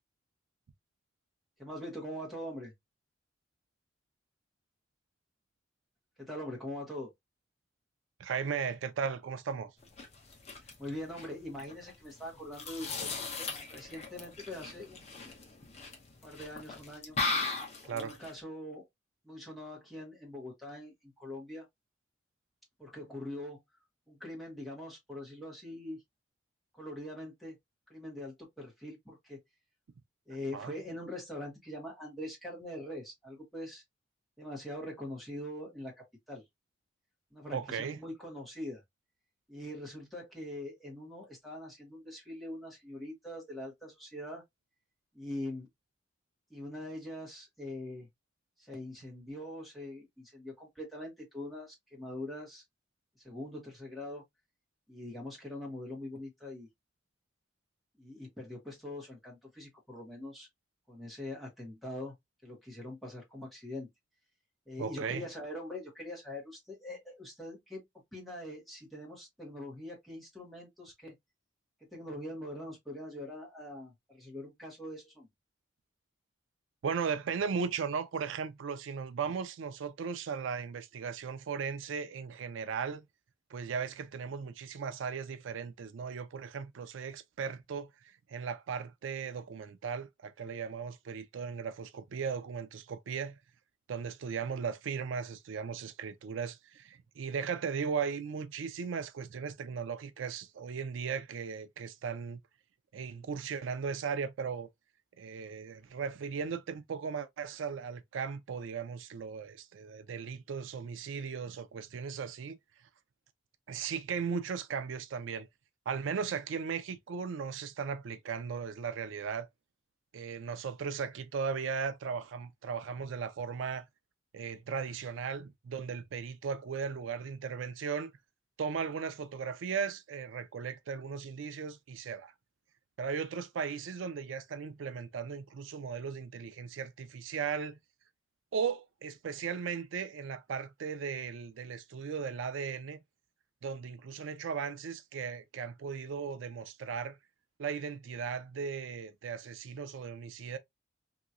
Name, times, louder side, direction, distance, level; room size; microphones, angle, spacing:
voice 1, 1.6-2.7 6.2-7.1 10.8-15.1 16.2-17.2 17.9-18.8 19.2-21.6 22.8-23.6 24.1-26.0 26.7-27.6 27.9-29.4 30.3-33.8 34.4-36.4 37.3-38.8 39.5-44.4 45.1-45.7 46.5-48.1 48.6-52.6 53.2-54.2 54.9-56.7 58.0-60.5 60.9-62.1 62.4-63.9 64.7-67.8 68.1-71.1 71.8-75.3, left 1 dB, ahead, 1.4 m, -43 dB
voice 2, 8.2-9.7 17.8-18.2 30.5-30.7 37.5-38.0 64.8-65.2 76.8-83.1 83.5-93.4 93.9-102.4 102.9-104.7 105.2-112.6 113.7-115.5 115.9-119.5 120.1-123.9 124.3-128.1 128.6-132.3 133.0-137.8 138.5-143.0 143.6-147.2 147.6-150.6, right 6 dB, 85° right, 0.4 m, -37 dB
sound 1, 9.8-18.4, left 3 dB, 35° left, 0.9 m, -39 dB
2.9 x 2.9 x 2.4 m
head